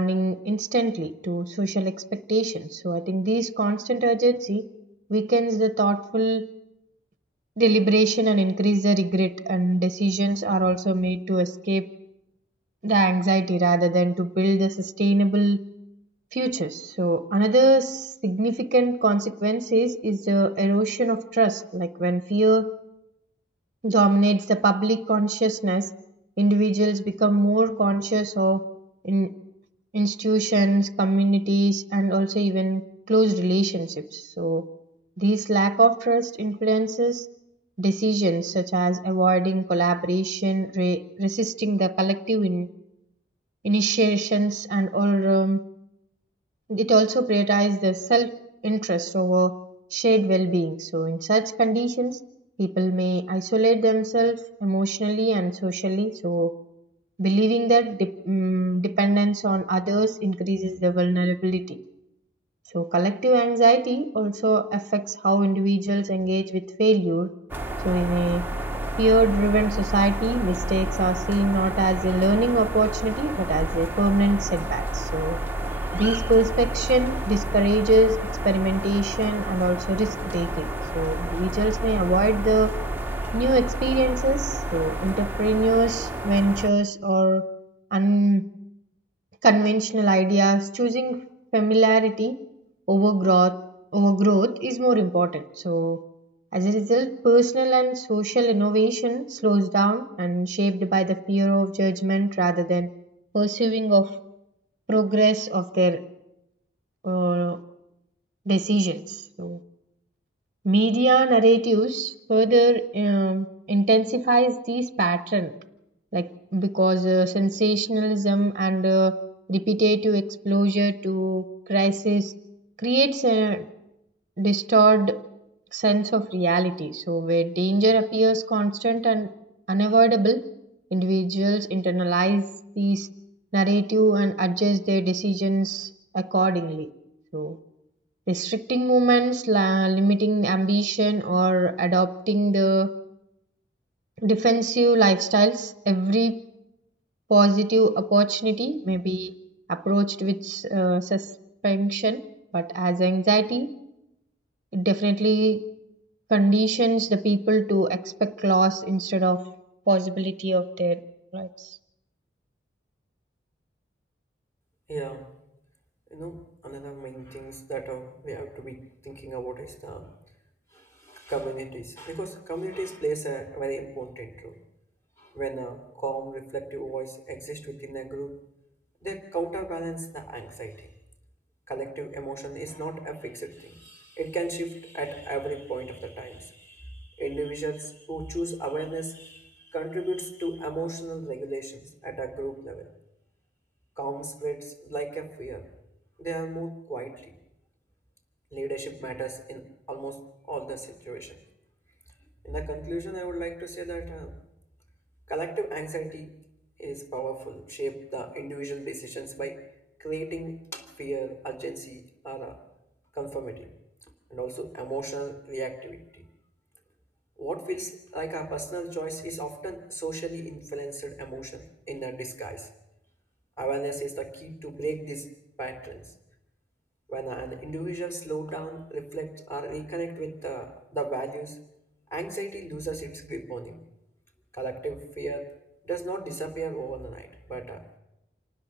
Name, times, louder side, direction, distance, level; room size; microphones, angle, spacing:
voice 1, 0.0-4.6 5.1-6.5 7.6-11.8 12.8-15.6 16.3-22.7 23.8-25.9 26.4-28.6 29.0-29.3 29.9-32.8 33.1-34.6 35.2-37.3 37.8-42.7 43.6-45.6 46.7-48.3 48.6-49.5 49.9-52.2 52.6-56.5 57.2-61.8 62.7-67.3 67.8-68.4 69.0-75.4 75.9-78.2 78.4-82.7 83.3-87.4 87.9-88.4 89.4-91.2 91.5-92.4 92.9-93.5 93.9-96.0 96.5-102.9 103.3-104.1 104.9-106.0 107.0-107.6 108.5-109.6 110.6-115.5 116.1-119.2 119.5-122.3 122.8-123.7 124.4-125.2 125.7-129.3 129.7-130.4 130.9-132.4 132.8-133.1 133.5-135.9 136.1-136.9 137.3-137.6 138.3-142.9 144.2-146.4 147.3-149.3 149.7-151.2 151.6-152.2 152.5-153.7 154.7-155.6 156.3-159.4 159.9-161.0 161.3-161.5, right 2 dB, 45° right, 0.8 m, -22 dB
sound 1, 67.5-86.7, right 1 dB, 10° right, 0.8 m, -30 dB
voice 2, 164.9-165.3 166.1-170.1 170.7-174.6 175.2-178.3 179.0-180.9 181.7-192.9 194.0-195.7 196.2-197.3 198.5-200.2 200.5-201.4 202.4-204.4 205.3-206.3 206.8-209.6 210.0-212.6 213.1-213.7 214.3-216.3 217.4-222.7 223.6-225.3 225.6-226.1 227.1-231.6 232.1-233.8 234.5-235.5 235.8-237.8, right 3 dB, 15° left, 3.3 m, -35 dB
27.5 x 19.0 x 7.5 m
head